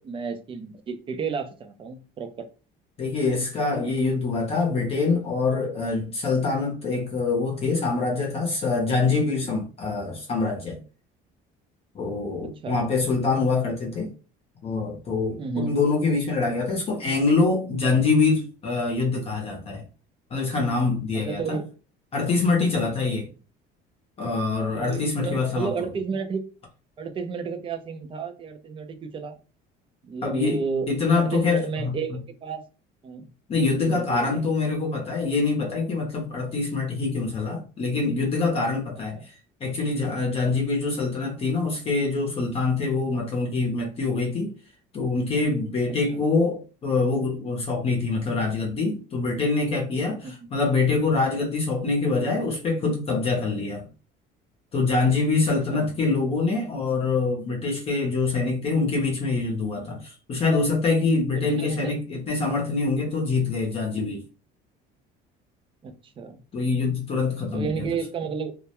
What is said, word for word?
मैं इसकी डिटेल आपसे चाहता हूँ प्रॉपर। देखिए, इसका ये युद्ध हुआ था ब्रिटेन और अ, सल्तनत, एक अ, वो थे, साम्राज्य था, स- जंजीबीर सम, अ, साम्राज्य। तो अच्छा। वहाँ पे सुल्तान हुआ करते थे। और तो हम्म उन हम्म। दोनों के बीच में लड़ा गया था। इसको एंग्लो जंजीबीर अ, युद्ध कहा जाता है, मतलब इसका नाम दिया अच्छा गया तो था। अड़तीस मिनट ही चला था ये, और ये अड़तीस मिनट के मतलब बाद मतलब समाप्त हो गया। अड़तीस मिनट ही, अड़तीस मिनट का क्या सीन था कि अड़तीस मिनट ही क्यों चला? अब ये मतलब इतना तो अड़तीस खैर, मिनट में एक के पास। हाँ, नहीं, युद्ध का बोलिए कारण बोलिए। तो मेरे को पता है, ये नहीं पता है कि मतलब अड़तीस मिनट ही क्यों चला, लेकिन युद्ध का कारण पता है। एक्चुअली जंजीबीर जो सल्तनत थी ना, उसके जो सुल्तान थे वो, मतलब उनकी मृत्यु हो गई थी। तो उनके बेटे अच्छा। को अ, वो वो सौंपनी थी, मतलब राजगद्दी। तो ब्रिटेन ने क्या किया, हम्म। मतलब बेटे को राजगद्दी सौंपने के बजाय उस पर खुद कब्जा कर लिया। तो जांजीबी अच्छा। सल्तनत के लोगों ने और ब्रिटिश के जो सैनिक थे उनके बीच में ये युद्ध हुआ था। तो शायद हो सकता है कि तो ब्रिटेन के मतलब। सैनिक इतने समर्थ नहीं होंगे, तो जीत गए जांजीबी। अच्छा। तो ये युद्ध तुरंत तो खत्म हो यानी गया कि था। इसका मतलब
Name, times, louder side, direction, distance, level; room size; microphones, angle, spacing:
voice 1, 0.0-2.5 12.6-12.8 15.4-15.8 21.1-21.7 24.7-26.4 27.0-29.4 30.0-30.9 31.2-32.6 33.0-33.3 33.8-34.4 45.9-46.2 50.2-50.3 55.7-55.9 61.4-62.0 65.8-66.4 67.5-68.5, right 5 dB, 30° right, 0.4 m, -32 dB
voice 2, 3.0-10.8 11.9-14.1 14.6-19.8 20.3-21.6 22.1-23.3 24.2-25.7 30.2-30.6 30.9-32.0 33.5-39.3 39.6-44.5 44.9-53.9 54.7-64.2 66.5-67.9, left 3 dB, 30° left, 0.6 m, -25 dB
2.2 x 2.1 x 2.9 m
cardioid pair, 150°, 19 cm